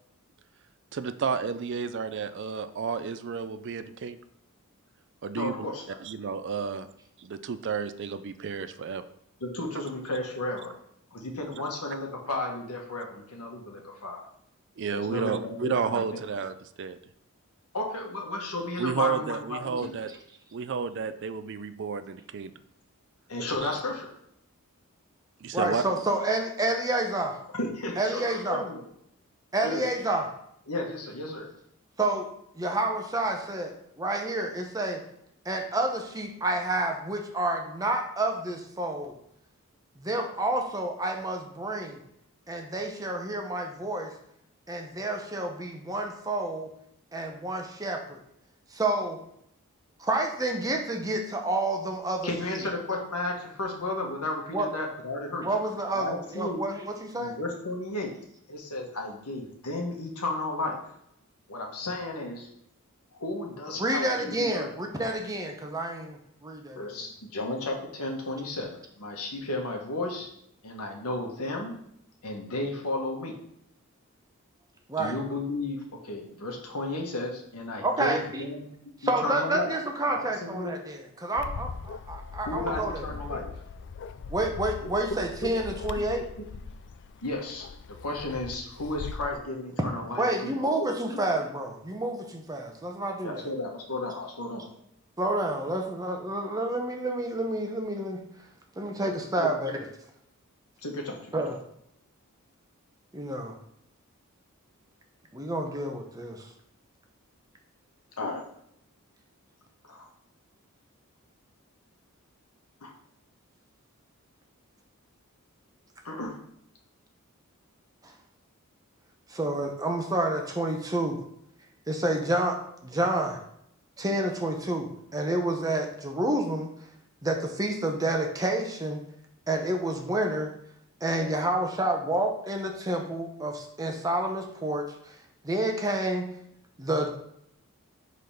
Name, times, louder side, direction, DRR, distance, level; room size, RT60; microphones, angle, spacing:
voice 1, 0.9-4.2 5.2-5.7 6.0-6.9 7.2-9.0 14.8-17.0 18.8-20.1 20.5-22.5 23.7-23.8 25.4-25.8, right 6 dB, 55° right, 12 dB, 0.4 m, -31 dB
voice 2, 5.4-5.8 9.4-10.7 11.1-14.2 14.9-16.2 17.7-19.9 23.3-24.1 27.5-28.8 29.6-29.9 30.7-31.5 52.2-55.5 55.9-56.6 57.2-58.1 58.5-60.8 61.5-62.5 63.2-64.6 66.7-70.3 70.6-71.7 72.2-73.3 75.0-79.7 80.1-80.7 82.4-83.5 87.2-91.3 93.2-94.7 99.4-99.5 100.8-101.6 108.2-108.4 109.9-110.1 112.8-112.9 116.0-116.3, left 2 dB, 90° left, 0 dB, 1.6 m, -33 dB
voice 3, 25.5-27.4 28.0-28.6 29.5-30.3 32.0-35.0 35.4-39.1 40.0-42.0 42.5-44.1 44.7-46.7 47.1-48.2 48.7-49.2 50.0-52.3 54.5-54.7 55.4-57.3 63.8-66.8 74.9-75.1 77.8-78.4 79.0-83.0 84.3-86.2 90.2-93.4 95.2-98.2 98.8-99.8 101.3-101.5 103.1-103.6 105.3-106.5 118.0-118.1 119.3-121.2 121.9-123.4 124.0-126.7 127.2-129.0 129.5-130.5 131.0-135.2 135.4-136.3 136.8-137.1, right 1 dB, 15° right, 3 dB, 0.8 m, -29 dB
Bark, 81.4-89.4, left 5 dB, 55° left, 0.4 m, -40 dB
5.2 x 4.0 x 5.8 m, 0.75 s
head